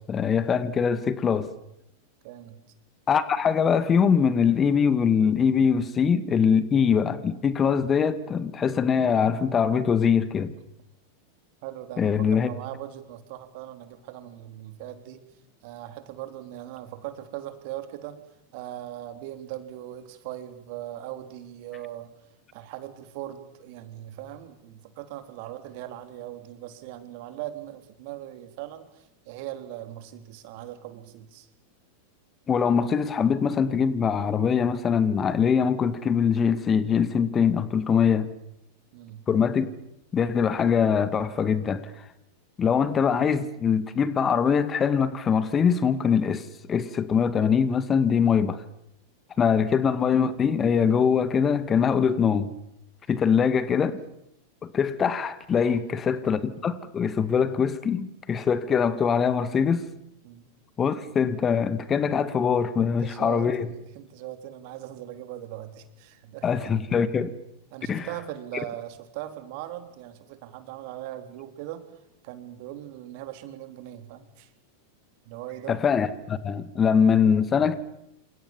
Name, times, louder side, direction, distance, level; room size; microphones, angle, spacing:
voice 1, 0.1-1.5 3.1-10.5 12.0-12.5 32.5-38.3 39.3-39.7 40.1-41.9 42.6-48.6 49.4-52.5 53.1-54.0 54.7-59.9 60.8-63.7 66.4-67.3 67.9-68.1 75.7-77.8, left 6 dB, 20° left, 2.0 m, -23 dB
voice 2, 2.2-2.6 11.6-15.2 15.6-18.2 18.5-22.1 22.5-31.5 38.9-39.3 53.2-53.3 55.7-55.8 60.2-60.5 62.8-66.7 67.7-71.8 72.2-74.5 75.3-75.8 77.3-77.5, right 13 dB, 45° right, 3.6 m, -40 dB
29.0 x 27.5 x 7.3 m
figure-of-eight pair, 90°, 0 cm